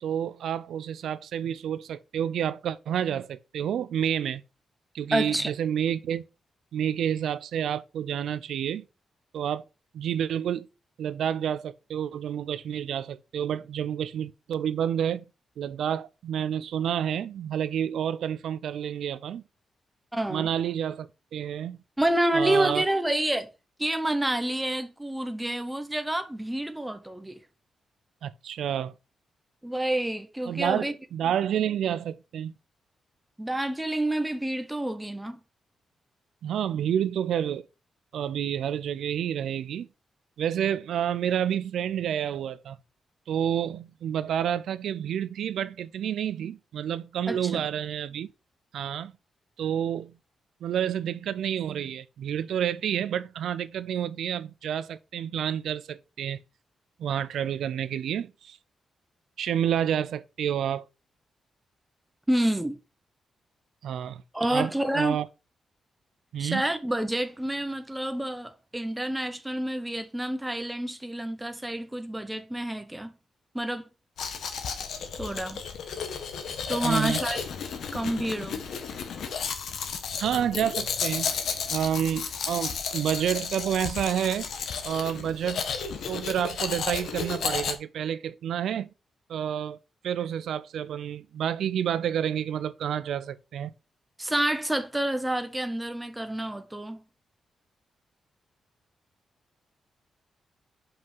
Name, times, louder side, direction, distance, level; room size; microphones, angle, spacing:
voice 1, 0.0-4.4 4.9-6.2 6.7-8.9 9.3-9.6 9.9-10.7 11.0-15.2 15.6-19.4 20.3-21.8 22.3-22.9 28.2-28.9 30.5-32.5 36.4-37.7 38.1-39.9 40.4-42.8 43.3-48.3 48.7-49.1 49.6-50.1 50.6-56.4 57.0-58.6 59.4-60.8 63.8-64.2 64.5-65.3 66.3-66.6 76.8-77.2 80.2-81.4 81.7-84.5 84.8-85.6 86.1-88.9 89.3-89.8 90.0-93.7, right 9 dB, 85° right, 0.4 m, -29 dB
voice 2, 5.1-5.5 20.1-20.5 22.0-23.5 23.8-27.4 29.6-30.9 33.4-35.4 47.3-47.6 62.3-62.8 64.3-65.2 66.4-73.1 73.5-73.9 75.2-75.6 76.7-77.4 77.9-78.6 94.2-97.0, right 1 dB, 5° right, 0.8 m, -28 dB
Domestic sounds home sounds, 74.2-87.7, left 6 dB, 70° left, 1.2 m, -33 dB
5.6 x 5.4 x 5.6 m
wide cardioid pair, 175°, 0 cm